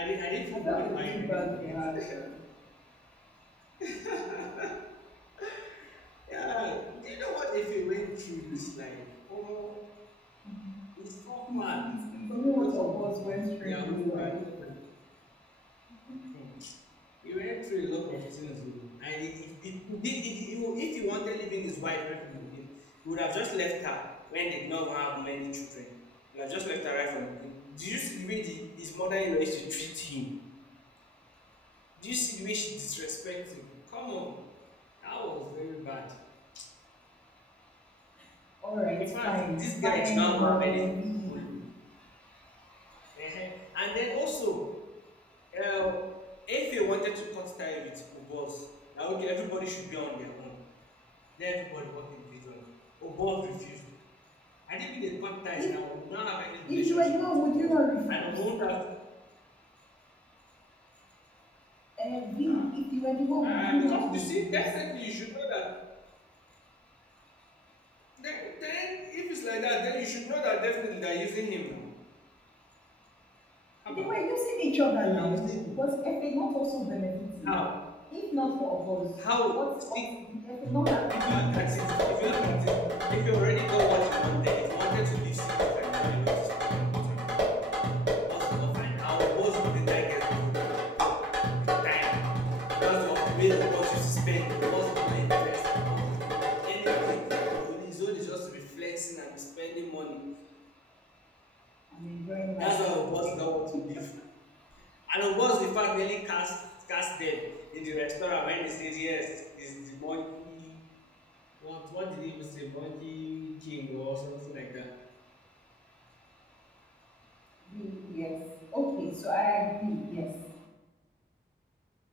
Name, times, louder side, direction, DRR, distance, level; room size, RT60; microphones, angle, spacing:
voice 1, 0.0-2.2 3.8-4.7 5.4-6.0 6.3-9.0 9.3-9.7 11.0-11.8 12.3-13.0 13.6-14.7 16.3-16.8 17.2-22.6 23.0-24.0 24.3-25.9 26.3-30.3 32.0-34.4 35.0-36.1 36.5-36.7 39.0-40.8 41.2-41.6 43.2-44.6 45.5-46.0 46.5-48.7 48.9-50.5 51.4-52.6 53.0-53.8 54.7-57.0 57.6-57.7 58.1-58.9 62.5-62.7 63.4-65.7 68.2-71.9 73.8-74.1 75.0-75.8 77.4-77.7 79.2-79.6 79.9-80.0 81.3-82.7 83.1-87.6 88.3-91.2 91.6-92.1 92.7-100.2 102.6-104.0 105.1-106.5 106.9-107.4 107.7-110.8 111.6-114.9, left 1 dB, 85° left, 1 dB, 0.4 m, -34 dB
voice 2, 0.5-2.3 4.4-4.5 8.5-8.6 10.4-10.7 11.5-14.4 16.1-16.2 18.1-18.2 38.6-41.4 55.6-55.8 56.7-58.4 62.0-64.6 74.0-77.6 78.1-79.1 79.5-82.8 101.9-102.8 103.7-103.8 117.7-118.4 118.7-120.3, equal, 5° left, -2 dB, 0.6 m, -31 dB
sound 1, 80.6-97.6, right 1 dB, 75° right, 0.8 m, -29 dB
2.6 x 2.3 x 2.8 m, 1.1 s
wide cardioid pair, 50°, 19 cm